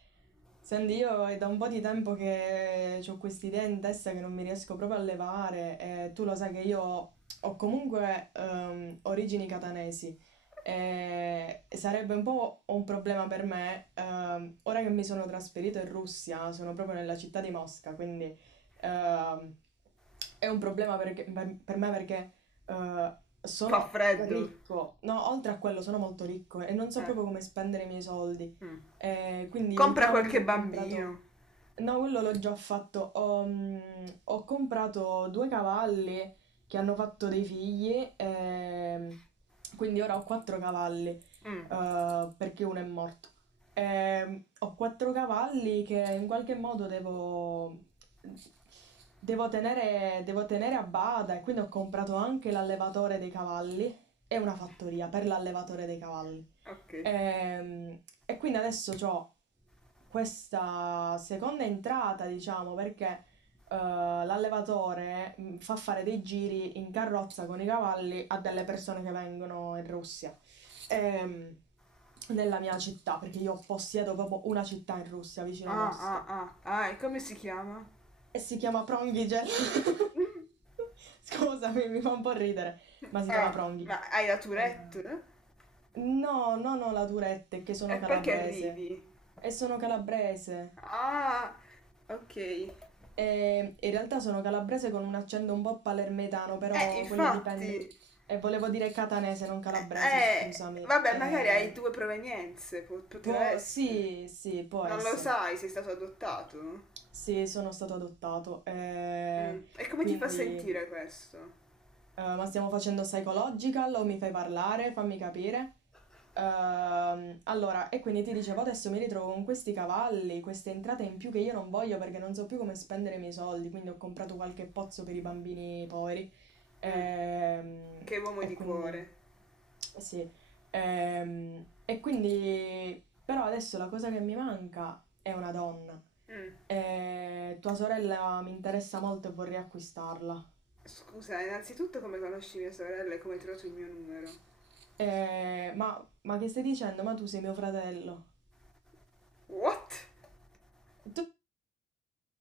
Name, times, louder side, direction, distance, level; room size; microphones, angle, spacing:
voice 1, 0.7-7.1 7.4-10.1 10.7-18.3 18.8-19.5 20.2-22.2 22.7-23.1 23.4-23.8 24.2-24.4 24.7-28.5 29.0-31.1 31.8-36.3 36.7-39.2 39.8-41.1 41.7-43.1 43.8-47.8 48.2-48.9 49.2-54.0 54.3-56.4 57.0-58.0 58.3-59.2 60.1-63.2 63.7-71.5 72.3-75.9 78.3-80.1 80.8-83.9 84.6-84.7 85.9-88.7 89.4-90.7 93.2-97.7 98.3-101.7 103.2-105.3 107.1-109.6 110.0-110.7 112.2-115.7 116.4-126.2 126.8-128.1 128.6-129.0 129.9-130.3 130.7-133.0 133.3-134.9 135.3-136.0 136.7-140.4 144.3-144.4 145.0-148.2 151.2-151.3, right 7 dB, 65° right, 0.5 m, -33 dB
voice 2, 23.7-24.5 27.0-27.1 28.6-28.8 29.8-31.2 41.4-41.7 56.7-57.1 75.7-77.9 80.2-80.3 83.3-83.6 83.9-85.3 87.9-89.0 89.4-89.5 90.8-91.8 92.1-92.9 96.7-97.8 99.7-103.6 103.9-104.0 104.8-106.8 109.4-111.5 116.1-116.2 126.8-127.0 128.1-129.1 136.3-136.6 140.9-144.4 149.5-150.1, left 1 dB, 5° left, 0.5 m, -33 dB
2.4 x 2.0 x 2.6 m
cardioid pair, 90°, 20 cm